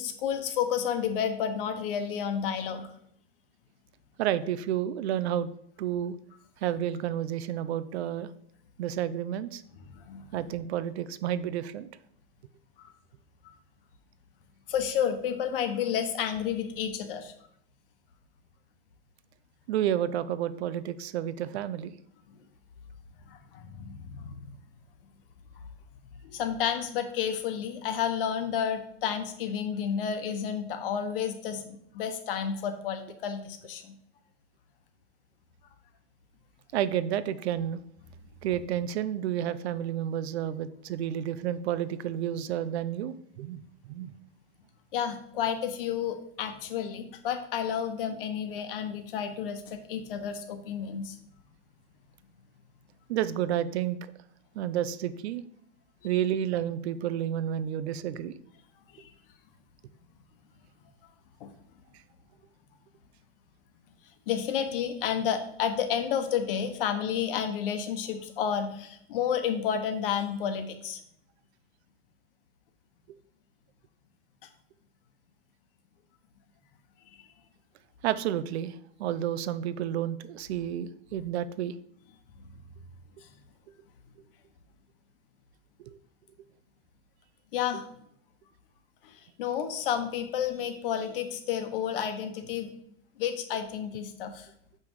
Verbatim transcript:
Schools focus on debate but not really on dialogue. Right, if you learn how to have real conversation about uh, disagreements, I think politics might be different. For sure, people might be less angry with each other. Do you ever talk about politics uh, with your family? Sometimes, but carefully, I have learned that Thanksgiving dinner isn't always the s- best time for political discussion. I get that it can create tension. Do you have family members uh, with really different political views uh, than you? Yeah, quite a few actually, but I love them anyway and we try to respect each other's opinions. That's good. I think uh, that's the key. Really loving people even when you disagree. Definitely, and the, at the end of the day, family and relationships are more important than politics. Absolutely. Although some people don't see it that way. Yeah, no, some people make politics their whole identity, which I think is tough.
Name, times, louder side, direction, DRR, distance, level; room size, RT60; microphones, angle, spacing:
voice 1, 0.0-2.9 9.9-10.5 12.8-12.9 14.7-17.3 23.3-24.5 26.3-33.9 44.9-51.2 58.9-59.1 61.4-61.5 64.3-71.0 83.2-83.3 87.5-87.9 89.0-92.7 93.2-94.5, left 8 dB, 60° left, 8 dB, 1.2 m, -31 dB
voice 2, 4.2-5.5 5.8-6.2 6.6-8.3 8.8-9.6 10.3-11.9 19.7-21.9 36.7-37.8 38.4-44.1 53.1-54.0 54.5-55.4 56.0-58.3 78.0-81.7 85.8-86.0, right 10 dB, 90° right, 14 dB, 0.7 m, -30 dB
6.8 x 5.6 x 4.7 m, 0.70 s
supercardioid pair, 180°, 31 cm